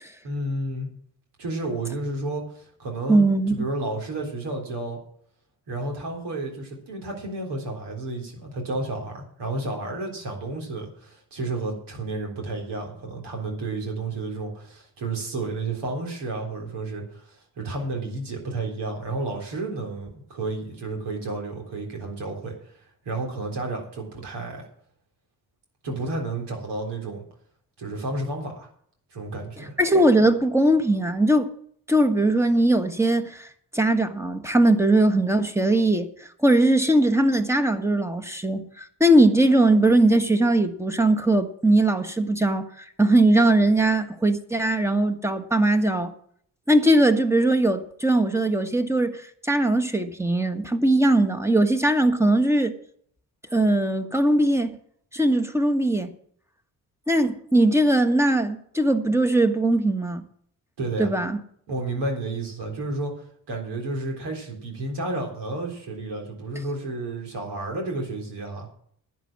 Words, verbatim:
嗯，就是我就是说，可能就比如嗯说老师在学校教，然后他会就是因为他天天和小孩子一起嘛，他教小孩儿，然后小孩儿的想东西其实和成年人不太一样，可能他们对于一些东西的这种就是思维的一些方式啊，或者说是就是他们的理解不太一样，然后老师能可以就是可以交流，可以给他们教会，然后可能家长就不太就不太能找到那种就是方式方法这种感觉。而且我觉得不公平啊，就就是比如说你有些家长，他们比如说有很高学历，或者是甚至他们的家长就是老师，那你这种，比如说你在学校里不上课，你老师不教，然后你让人家回家，然后找爸妈教，那这个就比如说有，就像我说的，有些就是家长的水平他不一样的，有些家长可能是呃高中毕业，甚至初中毕业。那你这个，那这个不就是不公平吗？对的呀，对吧？我明白你的意思了，就是说感觉就是开始比拼家长的学历了，就不是说是小孩儿的这个学习啊。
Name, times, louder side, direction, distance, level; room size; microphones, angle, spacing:
voice 1, 0.2-0.9 1.4-5.0 5.7-22.5 23.0-24.7 25.8-27.2 27.8-28.7 29.1-29.8 60.8-61.1 61.7-63.1 63.5-68.7, right 2 dB, 65° right, 3.7 m, -31 dB
voice 2, 3.1-3.6 29.8-31.5 31.9-33.5 33.7-36.1 36.4-42.6 43.0-46.1 46.7-52.7 53.5-54.7 55.1-56.1 57.1-60.2 61.0-61.4, right 1 dB, 5° right, 1.5 m, -20 dB
11.0 x 8.6 x 7.6 m
hypercardioid pair, 40°, 44 cm